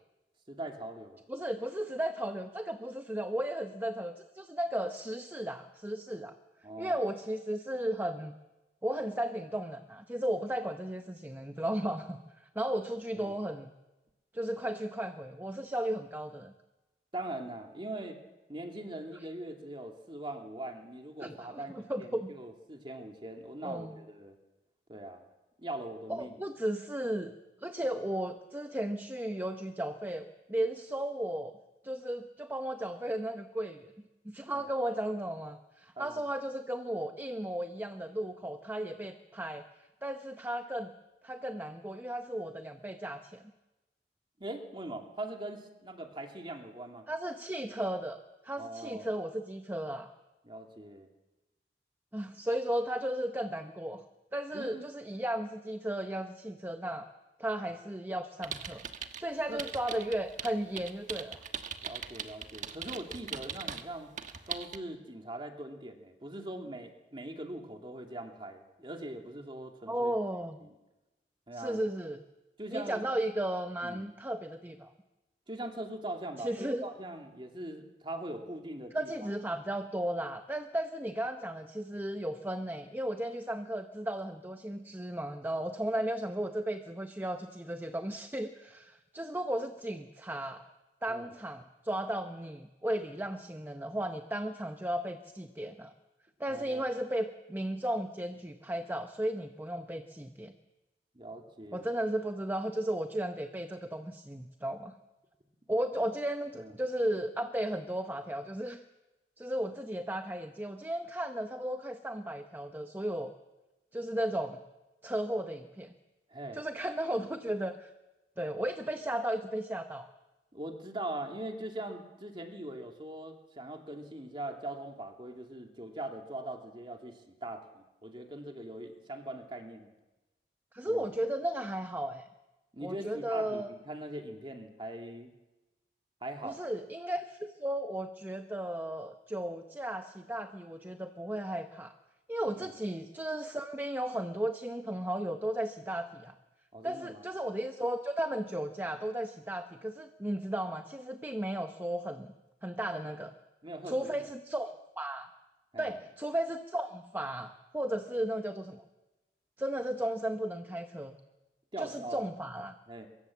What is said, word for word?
时代潮流不是不是时代潮流，这个不是时代，我也很时代潮流，这就是那个时事啦，时事啦。哦、因为我其实是很我很山顶洞人啊，其实我不太管这些事情了，你知道吗？然后我出去都很、嗯、就是快去快回，我是效率很高的人。当然啦，因为年轻人一个月只有四万五万，你如果罚单一天就四千五千，我那我觉得、嗯，对啊，要了我的命。哦、不只是，而且我之前去邮局缴费，连收我就是就帮我缴费的那个柜员，你知道他跟我讲什么吗？他说他就是跟我一模一样的路口，他也被拍，但是他更他更难过，因为他是我的两倍价钱。哎，为什么？它是跟那个排气量有关吗？它是汽车的，它是汽车，哦、我是机车啊。了解。啊，所以说他就是更难过，但是就是一样是机车，一样是汽车，那他还是要去上课，所以现在就是抓的越很严就对了。了解了解。可是我记得那好像都是警察在蹲点诶，不是说每每一个路口都会这样拍，而且也不是说纯粹。哦。是是是。你讲到一个蛮特别的地方、嗯，就像测速照相吧，其实照相也是它会有固定的科技执法比较多啦，但但是你刚刚讲的其实有分呢、欸，因为我今天去上课知道了很多新知嘛，你知道，我从来没有想过我这辈子会需要去记这些东西。就是如果是警察当场抓到你未礼让行人的话，你当场就要被记点了。但是因为是被民众检举拍照，所以你不用被记点。了解，我真的是不知道，就是我居然得背这个东西，你知道吗？我我今天就是 update 很多法条，就是就是我自己也大开眼界。我今天看了差不多快上百条的所有就是那种车祸的影片，就是看到我都觉得，对我一直被吓到，一直被吓到。我知道啊，因为就像之前立委有说想要更新一下交通法规，就是酒驾的抓到直接要去洗大体，我觉得跟这个有相关的概念。可是我觉得那个还好哎、欸，你觉得你看那些影片还还好？不是，应该是说，我觉得酒驾洗大体，我觉得不会害怕，因为我自己就是身边有很多亲朋好友都在洗大体啊。哦、但是就是我的意思说，就他们酒驾都在洗大体，可是你知道吗？其实并没有说很很大的那个，没有，除非是重罚，对，除非是重罚，或者是那个叫做什么？真的是终身不能开车，就是重罚啦。哎，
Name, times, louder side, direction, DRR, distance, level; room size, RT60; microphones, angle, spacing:
voice 1, 0.5-1.2 6.6-7.0 13.2-13.4 17.1-18.2 18.5-24.4 24.9-25.2 25.6-26.4 34.5-34.7 36.0-36.2 44.4-47.1 48.6-49.0 50.4-51.1 54.5-54.8 59.5-59.6 61.8-64.1 64.5-70.1 70.6-70.8 71.5-71.8 72.6-73.0 73.8-74.1 75.5-79.3 91.1-91.3 96.5-96.8 101.1-101.9 106.0-106.1 106.6-106.8 116.3-116.6 120.5-129.9 130.9-131.1 132.7-135.3 136.2-136.6 142.6-142.7 146.7-147.3 153.6-154.2 155.7-156.0 161.7-162.2 162.9-163.1, right 1 dB, 30° right, 3 dB, 2.6 m, -41 dB
voice 2, 1.3-6.3 6.8-8.3 8.8-13.7 14.3-16.5 21.2-22.3 23.6-24.0 26.1-27.3 27.6-31.5 31.8-33.9 34.2-39.7 40.0-40.9 41.2-43.4 47.1-48.2 48.4-50.1 52.1-54.0 54.3-57.1 57.4-58.9 59.2-61.4 69.9-70.6 71.5-72.2 72.7-74.9 76.4-76.9 78.9-90.6 91.0-95.9 96.4-100.5 101.7-105.0 105.7-108.8 109.4-113.3 113.9-114.6 115.0-115.9 116.5-117.9 118.4-120.1 130.7-132.2 132.8-133.7 136.4-141.9 142.3-146.3 146.8-152.3 152.6-153.3 153.9-155.3 155.8-158.8 159.6-161.2 161.8-162.7, right 1 dB, 10° right, 6 dB, 0.9 m, -35 dB
sound 1, 58.4-59.2 59.6-63.8 64.2-64.8, right 7 dB, 45° right, 1.3 m, -40 dB
23.5 x 23.0 x 7.2 m, 1.0 s
head